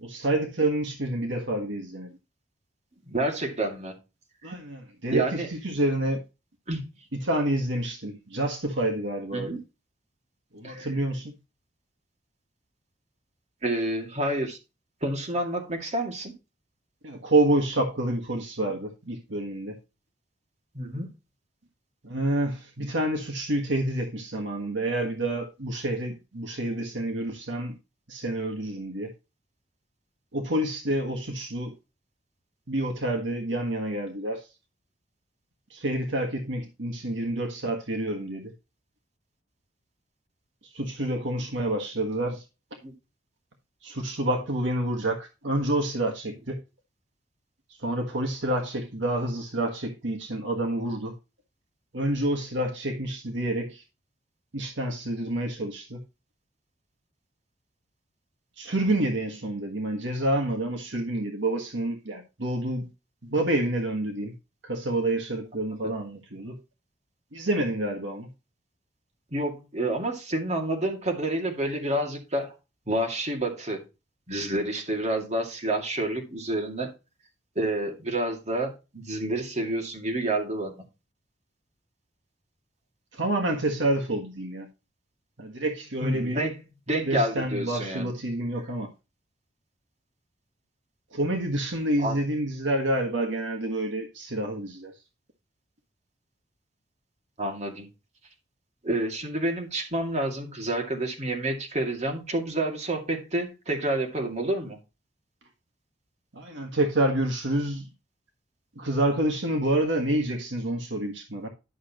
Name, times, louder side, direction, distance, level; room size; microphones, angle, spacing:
voice 1, 0.0-2.2 4.4-6.2 7.2-9.5 10.5-11.3 17.0-19.8 22.0-27.7 28.1-29.1 30.3-31.7 32.7-34.5 35.7-38.5 40.7-42.4 43.8-46.6 47.8-51.1 51.9-53.8 54.5-56.0 58.6-62.9 63.2-64.3 64.6-66.6 67.3-68.3 83.1-84.7 85.4-86.4 87.0-88.9 91.1-94.9 106.3-107.9 108.7-111.5, right 1 dB, 70° right, 1.5 m, -28 dB
voice 2, 3.1-3.9 4.4-4.5 5.1-5.5 6.7-6.9 9.3-9.6 10.6-10.9 13.6-14.6 15.0-16.3 20.7-21.1 42.8-42.9 65.8-66.0 69.3-72.5 72.9-73.8 74.3-76.9 77.6-80.7 86.0-86.6 86.9-88.1 92.0-92.2 97.4-97.9 98.8-104.8, right 1 dB, 35° right, 2.3 m, -29 dB
11.0 x 6.5 x 3.0 m
head